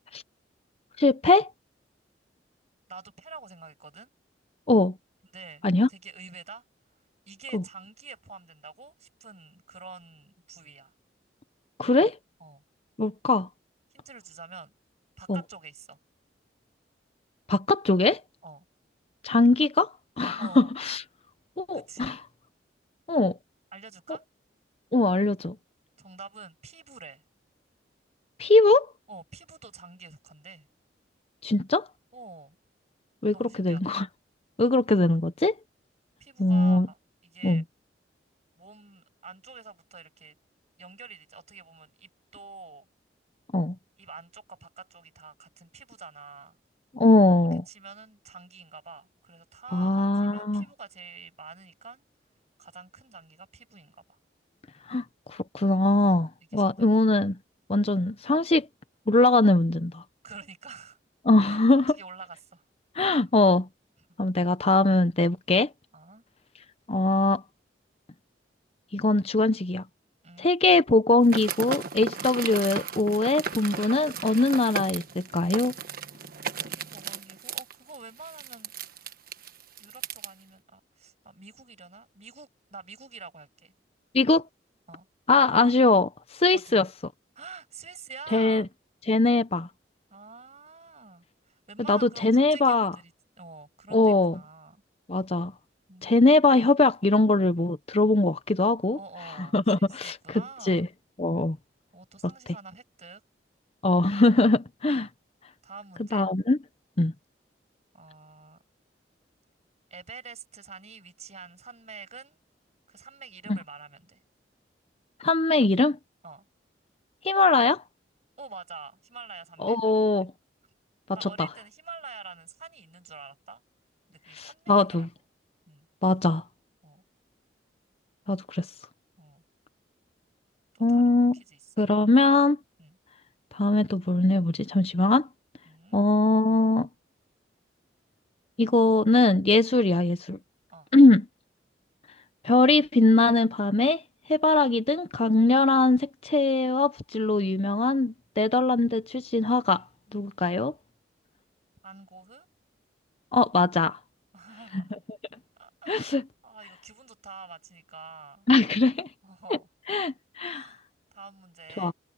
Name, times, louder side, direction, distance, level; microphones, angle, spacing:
voice 1, 1.0-1.5 4.7-4.9 5.6-5.9 7.5-7.6 11.8-12.1 13.0-13.5 15.3-15.4 17.5-18.2 19.2-19.9 20.2-21.0 21.6-22.2 23.1-23.4 24.9-25.6 28.4-28.9 31.4-31.9 33.2-34.1 34.6-35.5 36.4-36.9 37.4-37.6 43.5-43.7 46.9-47.6 49.7-50.6 54.9-55.0 55.5-57.4 57.7-58.7 59.1-60.0 61.2-61.9 63.0-63.7 64.2-65.7 66.9-67.4 68.9-69.8 70.4-75.7 84.1-84.4 85.3-86.1 86.4-86.9 88.3-88.6 89.1-89.7 91.9-92.9 93.9-94.4 95.1-95.5 96.0-99.0 99.4-100.1 100.7-100.9 101.2-101.6 103.8-105.1 106.1-106.6 107.0-107.1 113.5-113.6 115.2-116.0 117.2-117.8 119.6-120.3 121.4-121.5 124.3-125.1 126.0-126.4 128.3-128.7 130.8-131.4 131.8-132.6 133.5-135.3 135.9-136.9 138.6-140.4 140.9-141.2 142.4-144.0 144.3-149.8 150.1-150.7 153.3-154.0 154.7-154.8 155.9-156.2 158.5-159.1 159.5-159.6 159.9-160.7 161.8-161.9, left 2 dB, 35° left, 0.8 m, -21 dB
voice 2, 2.9-4.1 5.3-6.6 7.3-10.9 12.4-12.6 13.9-14.7 15.2-16.0 18.4-18.7 20.4-20.7 21.7-22.2 23.7-24.2 26.0-27.2 29.1-30.7 32.1-32.6 33.3-34.0 36.2-37.0 37.2-37.6 38.6-40.3 40.8-42.9 44.0-46.6 47.7-52.0 52.6-54.2 56.5-56.7 60.2-61.0 61.4-62.6 64.2-64.3 65.9-66.2 70.2-70.5 76.6-78.7 79.8-83.7 84.9-85.1 86.5-86.8 87.3-88.7 90.1-93.1 93.4-94.8 95.9-96.3 98.9-100.9 101.9-103.2 105.6-106.3 107.9-108.6 109.9-112.4 112.9-114.2 116.2-116.5 118.4-119.8 121.1-123.6 124.1-125.1 125.7-125.9 126.8-127.0 129.2-129.4 130.7-131.9 132.8-133.0 135.7-136.0 140.7-140.9 151.8-152.5 154.3-155.0 155.6-158.5 159.2-159.7 160.5-160.8 161.1-161.9, right 4 dB, 40° right, 6.3 m, -46 dB
sound 1, 71.2-80.3, right 6 dB, 55° right, 1.4 m, -35 dB
head